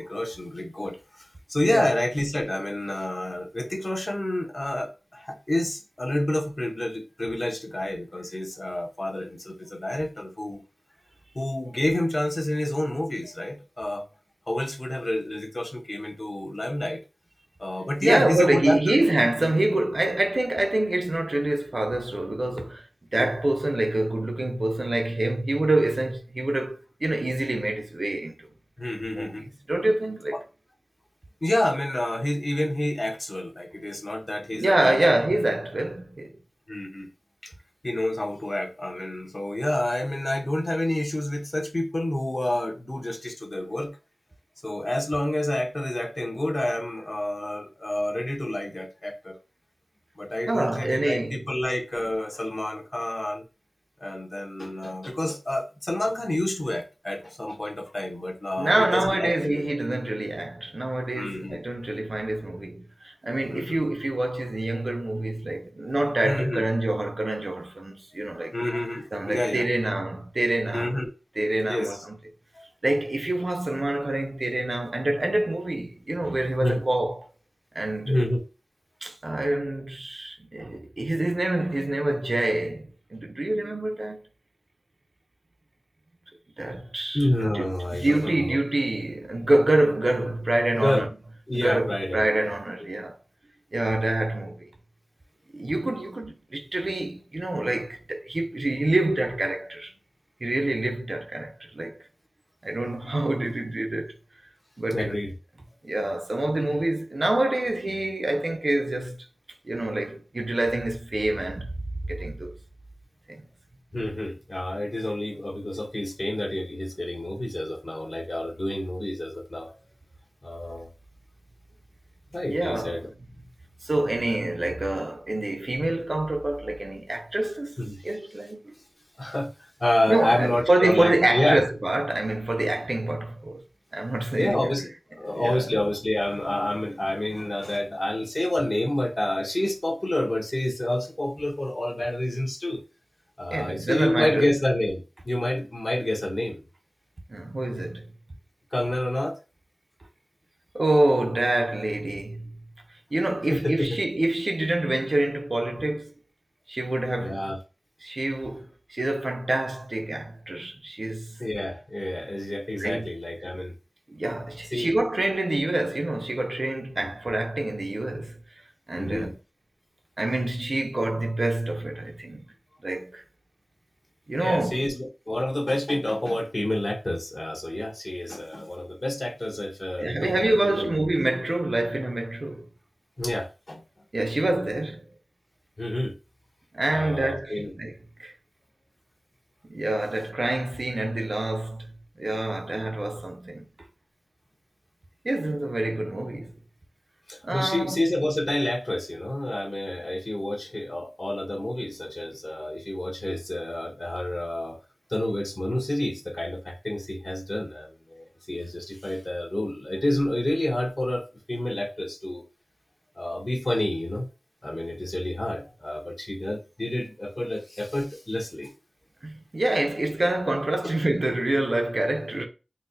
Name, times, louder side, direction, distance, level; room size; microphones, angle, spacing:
voice 1, 0.0-10.6 11.3-14.0 14.5-17.0 17.6-19.0 23.2-23.3 28.8-29.5 30.3-30.4 31.4-35.1 36.7-37.1 37.4-37.5 37.8-43.9 44.6-49.4 50.2-53.4 54.0-59.7 61.1-61.6 63.5-63.8 66.2-66.6 68.5-69.7 70.7-71.1 71.7-72.0 72.5-72.6 76.6-76.8 78.0-78.4 87.1-88.6 90.7-91.0 91.5-92.5 104.9-105.3 106.5-106.8 113.9-119.7 120.4-120.9 122.3-123.0 127.8-128.0 129.2-129.5 129.8-131.6 134.4-134.9 135.2-142.8 143.4-146.6 148.7-149.4 153.5-154.0 157.2-157.6 161.4-163.7 164.7-164.9 169.0-169.3 174.4-180.9 183.2-183.8 185.8-186.1 186.9-187.7 197.3-204.8 205.1-212.4 213.2-214.3 214.6-218.7, left 1 dB, 40° left, 0.7 m, -28 dB
voice 2, 18.0-22.9 23.1-28.5 29.1-29.3 29.7-30.4 34.5-36.3 50.5-51.4 58.6-68.6 69.1-70.9 71.4-72.2 72.8-77.3 77.7-78.2 79.0-84.2 86.6-91.1 91.5-93.2 93.7-94.7 95.5-99.9 100.4-102.0 102.6-104.1 104.8-105.1 105.8-109.2 109.6-112.5 113.3-113.4 122.5-123.0 123.8-127.7 128.0-128.7 130.1-133.6 133.9-134.7 135.3-135.6 143.5-144.5 147.3-148.0 150.7-152.5 153.1-156.1 156.7-157.4 158.0-161.4 162.8-163.1 164.1-168.4 168.9-169.3 170.2-172.5 172.8-173.2 174.3-174.8 180.0-182.7 184.1-185.0 186.7-187.9 188.2-188.3 189.7-191.9 192.2-193.9 195.2-196.5 197.4-198.0 219.2-222.5, right 1 dB, 55° right, 0.5 m, -26 dB
4.0 x 2.1 x 2.5 m
wide cardioid pair, 45°, 0 cm